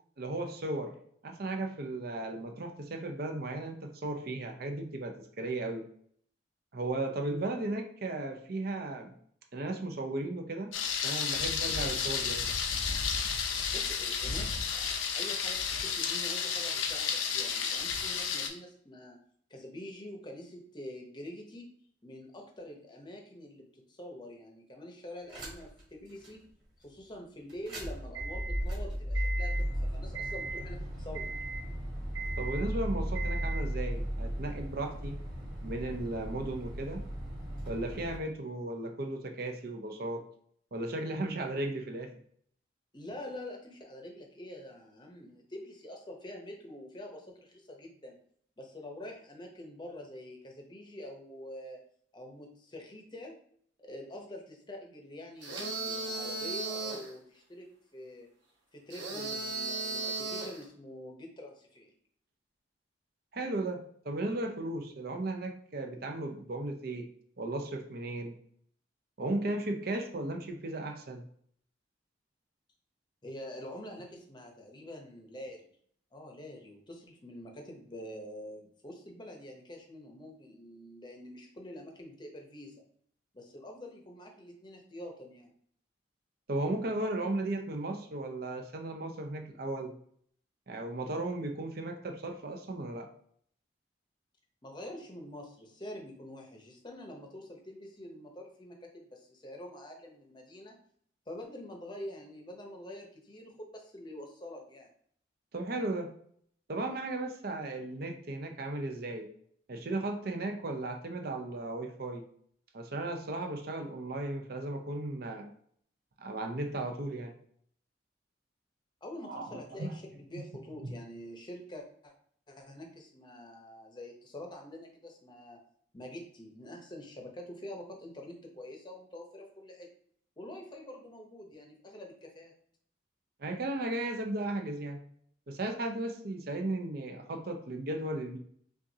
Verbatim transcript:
اللي هو الصور احسن حاجه في ال- لما تروح تسافر بلد معينه انت تصور فيها، الحاجات دي بتبقى تذكاريه قوي. هو طب البلد هناك فيها ناس مصورين وكده؟ عشان انا بحب ارجع للصور دي. بص هناك اي حاجه تشوف الدنيا اي حاجه هتساعدك فيها. انت عندك في هناك مدينه اسمها كازابيجي وكنيسه جريجيتي، من اكتر الاماكن اللي بتتصور يعني. كمان الشوارع القديمه في تبليسي خصوصا في الليل لما الانوار بتنور بتبقى شكلها تحفه، فالناس اصلا بتروح هناك تتصور. طب بالنسبه للمواصلات هناك عامله ازاي؟ هتنقل براحتي بين المدن وكده، ولا فيها مترو، ولا كله تكاسي وباصات، ولا شكلي همشي على رجلي في الاخر؟ لا لا لا، تمشي على رجلك ايه يا عم؟ تبليسي اصلا فيها مترو وفيها باصات رخيصه جدا. بس لو رايح اماكن بره زي كازابيجي او او موتسخيتا، الافضل تستاجر يعني عربيه او تشترك في في تريب من من ابلكيشن اسمه جيت ترانسفير. حلو ده. طب بالنسبه للفلوس، العمله هناك بيتعاملوا بعمله ايه، ولا اصرف منين؟ وممكن امشي بكاش ولا امشي بفيزا احسن؟ هي العمله هناك اسمها تقريبا لاري. اه لاري، وتصرف من مكاتب آه، في وسط البلد يعني كاش منهم ممكن، لان مش كل الاماكن بتقبل فيزا. بس الافضل يكون معاك الاتنين احتياطا يعني. طب هو ممكن اغير العمله ديت من مصر، ولا استنى لما اوصل هناك الاول؟ يعني ومطارهم بيكون في مكتب صرف اصلا ولا لا؟ ما تغيرش من مصر، السعر بيكون وحش. استنى لما توصل تبلسي، المطار فيه مكاتب بس سعرهم اقل من المدينة. فبدل ما تغير يعني بدل ما تغير كتير، خد بس اللي يوصلك يعني. طب حلو ده. طب اهم حاجه بس النت هناك عامل ازاي؟ اشتري خط هناك ولا اعتمد على الواي فاي؟ عشان انا الصراحه بشتغل اونلاين، فلازم اكون على النت على طول يعني. اول ما توصل هتلاقي شركة بيع خطوط يعني. شركة هناك اسمها زي اتصالات عندنا كده، اسمها ماجيتي، من احسن الشبكات وفيها باقات انترنت كويسة ومتوفرة في كل حتة. والواي فاي برضو موجود يعني في اغلب الكافيهات. يعني كده انا جاهز ابدا احجز يعني، بس عايز حد بس يساعدني اني اخطط للجدول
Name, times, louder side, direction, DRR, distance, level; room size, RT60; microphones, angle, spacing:
voice 1, 0.2-1.0 1.2-5.9 6.7-9.1 9.5-10.7 11.0-12.5 32.4-35.2 35.6-37.0 37.7-40.2 40.7-42.1 63.3-67.1 67.4-68.4 69.2-71.2 86.5-89.9 90.7-93.1 105.5-106.1 106.7-109.3 109.7-112.3 112.7-115.5 116.2-117.3 119.3-119.9 133.4-135.0 135.5-138.4, right 2 dB, 55° right, 4 dB, 0.6 m, -35 dB
Thunder, 10.7-18.5, left 6 dB, 90° left, 0.6 m, -32 dB
voice 2, 13.7-19.2 19.5-21.7 22.0-26.4 26.8-29.7 29.9-31.3 42.9-48.2 48.6-51.8 52.1-53.4 53.8-58.3 58.7-61.9 73.2-75.7 76.1-82.8 83.3-85.5 94.6-100.8 101.3-104.9 119.0-122.1 122.5-125.6 125.9-129.9 130.4-132.5, left 1 dB, 25° left, 1 dB, 0.7 m, -46 dB
sound 1, 25.3-25.8 26.2-26.3 27.5-38.1, right 1 dB, 25° right, 1.6 m, -35 dB
sound 2, 55.4-57.1 58.9-60.6, right 3 dB, 80° right, 1.2 m, -36 dB
5.7 x 2.5 x 2.7 m, 0.63 s
head